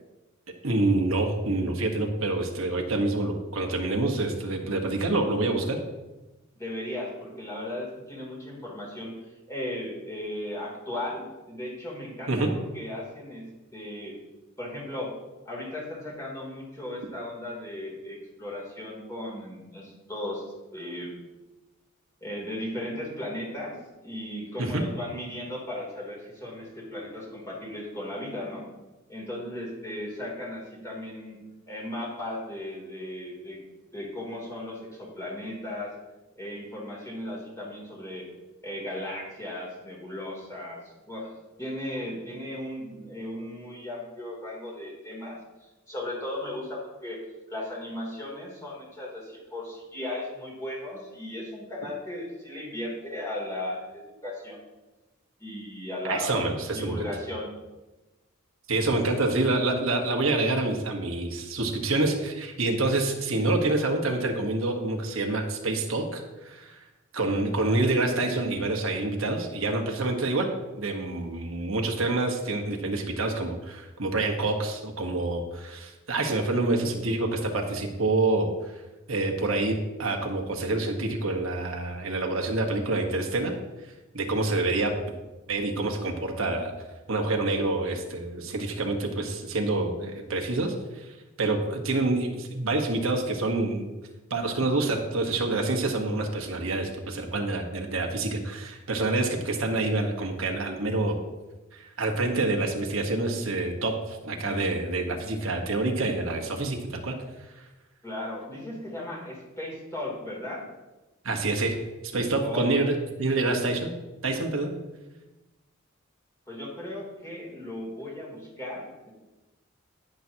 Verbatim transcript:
No, no, fíjate, no, pero este, ahorita mismo, lo- cuando terminemos este, de, de platicarlo, lo voy a buscar. Deberías, porque la verdad es que tiene mucha información eh, eh, actual. De hecho, me encanta Ujú. algo que hacen, este, por ejemplo, ahorita están sacando mucho esta onda de exploración con estos, este, eh, de diferentes planetas y cómo los Ujú. van midiendo para saber si son este, planetas compatibles con la vida, ¿no? Entonces, este, sacan así también eh, mapas de, de, de, de, cómo son los exoplanetas, eh, informaciones así también sobre eh, galaxias, nebulosas. Uf, tiene tiene un, eh, un muy amplio rango de temas. Sobre todo me gusta porque las animaciones son hechas así por C G Is muy buenos y es un canal que sí le invierte a la educación y a Ah, eso la me gusta, seguro. divulgación. Sí, eso me encanta. Sí, la, la- la- la voy a agregar a mis, a mis suscripciones. Y entonces, si no lo tienes aún, también te recomiendo uno que se llama Space Talk, con, con Neil deGrasse Tyson y varios ahí invitados. Y hablan precisamente de igual, de muchos temas. Tienen diferentes invitados como, como Brian Cox o como. Ay, se me fue el nombre de ese científico que hasta participó eh, por ahí ah, como consejero científico en la, en la elaboración de la película de Interstellar, de cómo se debería ver y cómo se comporta un agujero negro este, científicamente, pues siendo eh, precisos. Pero tienen varios invitados que son, para los que nos gusta todo ese show de la ciencia, son unas personalidades, pues el Juan de la, de, de la física, personalidades que, que están ahí como que al, al mero al frente de las investigaciones eh, top acá de, de la física teórica y de la exofísica, tal cual. Claro, dices que se llama Space Talk, ¿verdad? Así es, sí. Space Top con Oh, Neil, Neil deGrasse Tyson. Tyson, perdón. pues yo creo que lo voy a buscar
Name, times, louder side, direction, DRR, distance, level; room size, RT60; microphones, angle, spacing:
voice 1, 0.6-5.8 12.3-12.5 24.6-24.8 56.0-57.1 58.7-66.8 67.1-70.5 70.8-78.7 79.1-83.5 84.1-84.9 85.5-86.7 87.1-91.1 91.4-93.9 94.3-101.2 101.7-107.1 107.6-107.7 111.2-111.8 112.1-113.9 114.2-114.7, right 2 dB, 75° right, 2 dB, 1.3 m, -27 dB
voice 2, 6.6-9.1 9.5-13.4 13.7-14.2 14.6-15.1 15.4-20.4 20.7-21.1 22.2-23.8 24.0-28.7 29.1-31.4 31.7-33.6 33.9-35.9 36.4-38.3 38.6-41.3 41.6-47.2 47.5-54.6 55.4-57.5 108.0-110.6 112.4-112.8 116.5-119.1, left 1 dB, 15° left, -4 dB, 3.0 m, -36 dB
10.5 x 10.0 x 2.9 m, 1.1 s
head